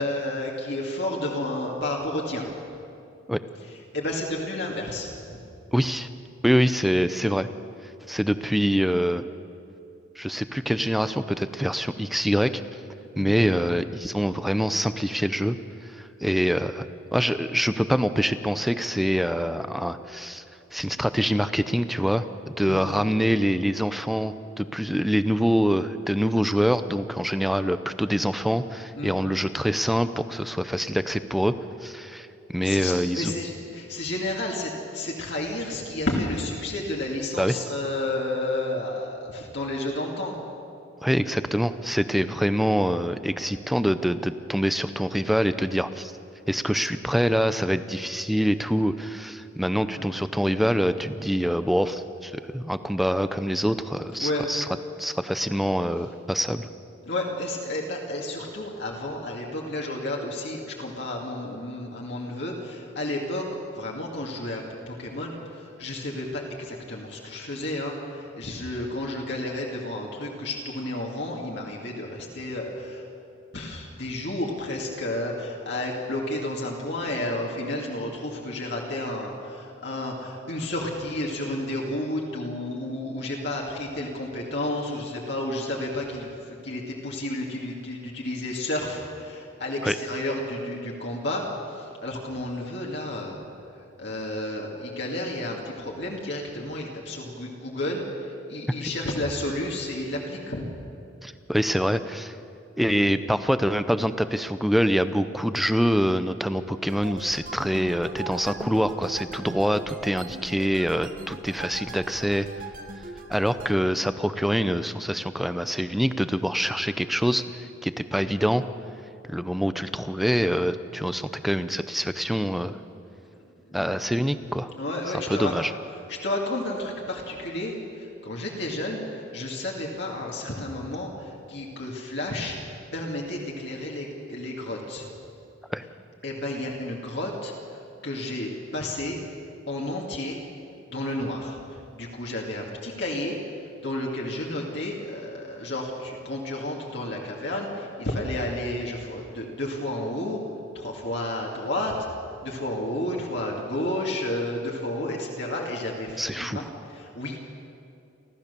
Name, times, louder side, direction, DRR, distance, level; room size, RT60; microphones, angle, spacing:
voice 1, 0.0-2.5 3.7-5.4 13.2-13.4 22.6-22.9 28.9-29.2 32.6-40.4 49.9-50.1 54.2-54.5 57.1-63.4 63.7-73.1 73.5-93.4 94.0-100.6 123.7-123.9 124.8-125.5 126.1-135.1 136.2-137.5 138.0-139.2 139.7-140.4 140.9-141.6 141.9-150.4 150.7-151.9 152.4-157.4, left 1 dB, 55° left, -2 dB, 2.2 m, -31 dB
voice 2, 5.7-6.1 6.4-7.5 8.1-9.2 10.2-12.6 13.2-15.6 15.9-20.4 20.7-22.2 22.6-31.5 31.8-33.3 37.4-37.6 41.0-46.1 46.5-54.7 55.0-56.7 89.8-89.9 98.8-98.9 101.2-102.4 102.8-112.5 113.3-118.6 119.3-122.8 123.7-124.7 125.1-125.7 135.7-135.8 156.2-156.6, equal, ahead, 11 dB, 0.6 m, -25 dB
sound 1, 106.9-113.7, right 2 dB, 45° right, 1.2 m, -40 dB
30.0 x 13.5 x 6.9 m, 2.6 s
head